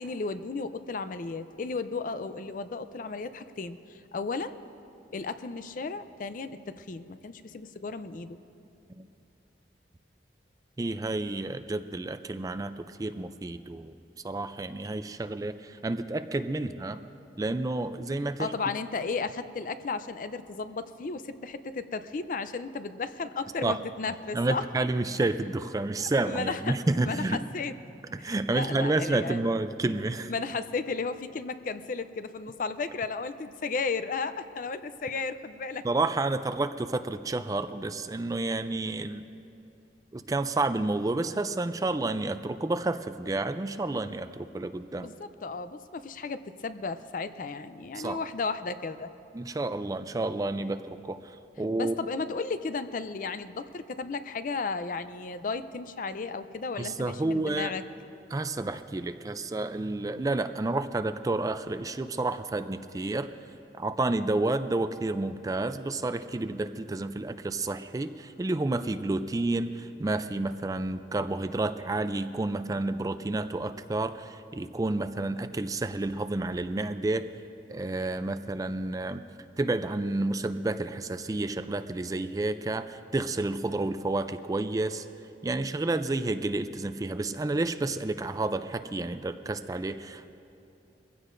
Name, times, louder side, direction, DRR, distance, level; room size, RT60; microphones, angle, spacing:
voice 1, 0.0-4.6 5.1-8.4 18.4-24.6 26.0-27.7 28.3-29.5 30.3-35.9 44.9-49.1 51.7-57.8, left 4 dB, 50° left, 12 dB, 0.5 m, -34 dB
voice 2, 10.8-14.0 14.2-17.0 17.4-18.5 23.6-23.8 24.3-27.4 28.2-30.3 35.8-39.2 40.1-45.1 48.0-48.2 49.3-52.0 56.8-57.7 58.3-63.3 63.8-77.3 77.7-79.2 79.6-85.1 85.4-90.3, right 2 dB, 20° right, 10 dB, 0.4 m, -30 dB
23.0 x 16.0 x 2.6 m, 2.7 s
head